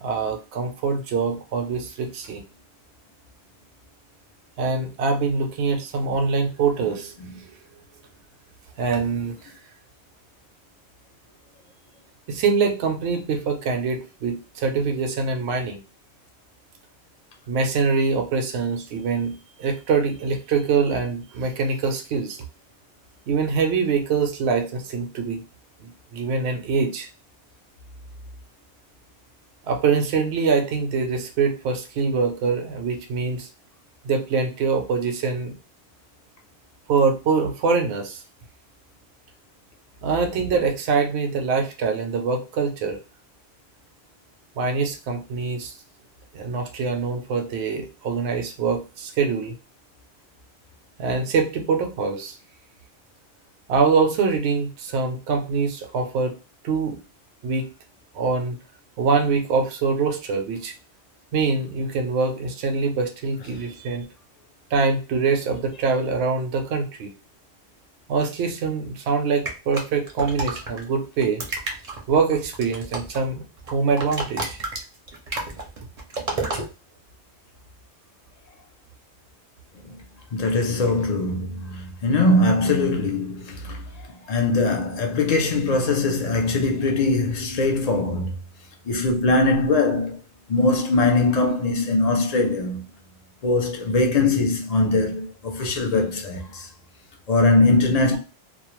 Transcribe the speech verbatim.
A comfort joke always risky. And I've been looking at some online portals, and it seems like companies prefer candidates with certification and mining, machinery operations, even electro- electrical and mechanical skills. Even heavy vehicles licensing to be given an age. Apparently, I think they desperate for skilled worker, which means there are plenty of opposition for po- foreigners. Another thing that excites me is the lifestyle and the work culture. Chinese companies in Austria are known for the organized work schedule and safety protocols. I was also reading some companies offer two week on one week offshore roster, which mean you can work instantly but still give different time to rest of the travel around the country. Honestly, sound, sound like perfect combination of good pay, work experience, and some home advantage. That is so true. You know, absolutely. And the application process is actually pretty straightforward. If you plan it well, most mining companies in Australia post vacancies on their official websites or an internet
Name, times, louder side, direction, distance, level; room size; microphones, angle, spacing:
voice 1, 0.0-2.4 4.6-7.1 8.8-9.5 12.3-15.8 17.5-22.4 23.3-25.4 25.8-27.1 29.7-33.5 34.0-35.5 36.9-38.2 40.0-43.0 44.6-45.7 46.3-49.5 51.0-52.4 53.7-56.4 56.6-57.0 57.4-57.7 58.1-58.6 59.0-60.7 61.3-64.1 64.7-67.1 68.1-71.4 72.1-73.4 73.7-74.6, right 5 dB, 75° right, 0.8 m, -24 dB
sound 1, 69.5-70.8 71.2-73.3 73.6-76.6, right 3 dB, 45° right, 0.6 m, -30 dB
voice 2, 80.3-88.3 88.9-90.2 90.5-92.8 93.4-96.7 97.3-98.2, left 2 dB, 55° left, 0.4 m, -21 dB
2.3 x 2.0 x 3.0 m
omnidirectional pair, 1.1 m